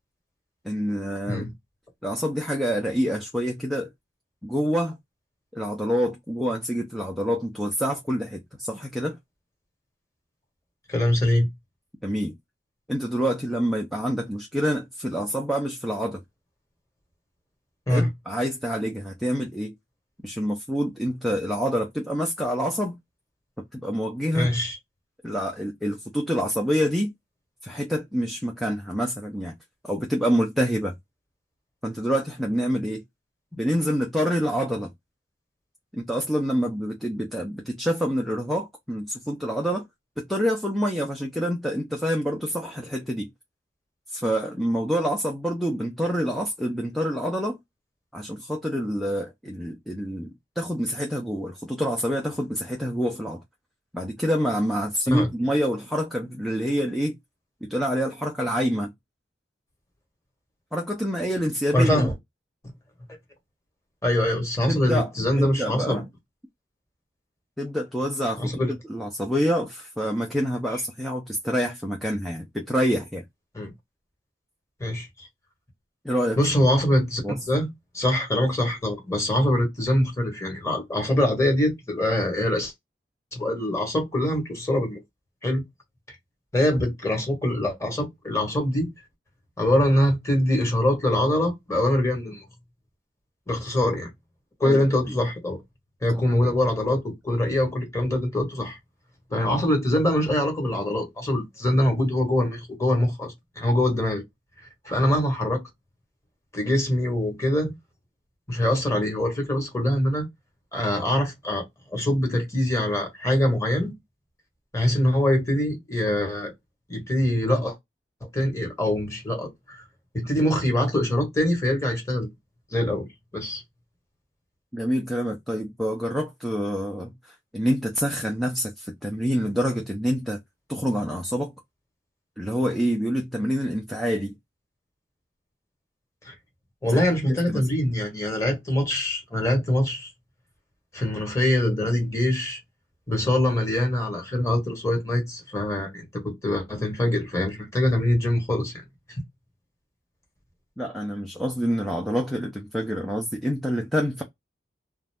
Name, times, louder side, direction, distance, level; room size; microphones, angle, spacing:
voice 1, 0.6-1.4 2.0-3.9 4.4-5.0 5.5-9.2 12.0-12.3 12.9-16.2 17.9-19.7 20.2-23.0 23.7-24.5 25.2-27.1 27.6-29.5 29.8-30.9 31.8-33.0 33.6-34.9 35.9-39.9 40.2-43.3 44.1-47.6 48.1-53.4 53.9-57.2 57.6-58.9 60.7-62.1 64.7-65.1 65.4-66.1 67.6-73.2 76.0-76.4 77.2-77.4 94.6-95.2 96.1-96.2 124.7-130.4 130.7-131.5 132.4-134.4 136.9-137.7 150.8-154.2, equal, ahead, 0.4 m, -27 dB
voice 2, 10.9-11.5 17.9-18.1 24.3-24.8 55.1-55.3 61.7-62.1 64.0-66.0 68.4-68.7 73.5-73.7 74.8-75.3 76.4-82.7 83.3-85.0 85.4-85.6 86.5-88.9 89.6-92.4 93.5-94.1 94.6-95.6 96.0-98.8 99.3-104.2 104.8-105.6 106.5-107.8 108.5-110.3 110.7-111.6 111.9-113.9 114.7-116.5 116.9-117.7 118.3-119.9 120.1-122.3 122.7-123.1 123.3-123.6 136.2-136.3 136.8-140.1 140.9-142.6 143.1-148.7, left 1 dB, 15° left, 1.3 m, -24 dB
2.5 x 2.3 x 3.3 m
head